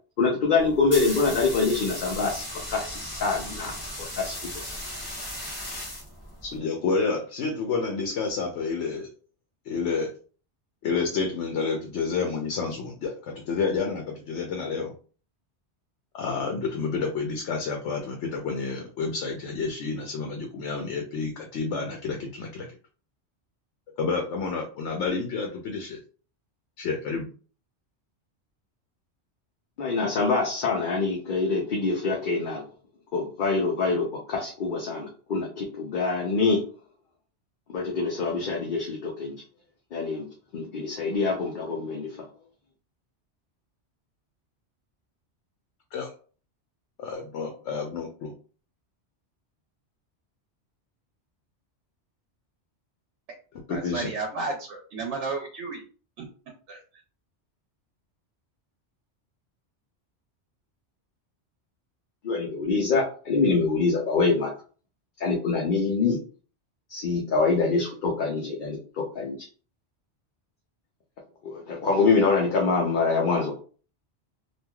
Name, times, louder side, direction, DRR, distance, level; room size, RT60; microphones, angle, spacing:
voice 1, 0.2-3.7 4.2-4.5 29.8-32.6 33.1-36.6 37.7-39.4 39.9-40.2 40.5-42.2 62.2-64.5 65.2-66.2 66.9-69.5 71.4-73.6, left 4 dB, 55° left, -1 dB, 0.7 m, -25 dB
sound 1, 0.6-6.6, left 1 dB, 20° left, 1.0 m, -36 dB
voice 2, 6.4-9.1 9.6-10.1 10.8-14.9 16.1-22.7 24.0-26.0 26.8-27.3 45.9-46.1 47.0-48.3 53.7-54.1, left 4 dB, 80° left, 2 dB, 0.9 m, -29 dB
voice 3, 53.7-55.8 56.2-56.3 56.7-56.8, right 3 dB, 85° right, 2 dB, 0.9 m, -32 dB
3.1 x 2.4 x 2.3 m, 0.39 s
omnidirectional pair, 1.2 m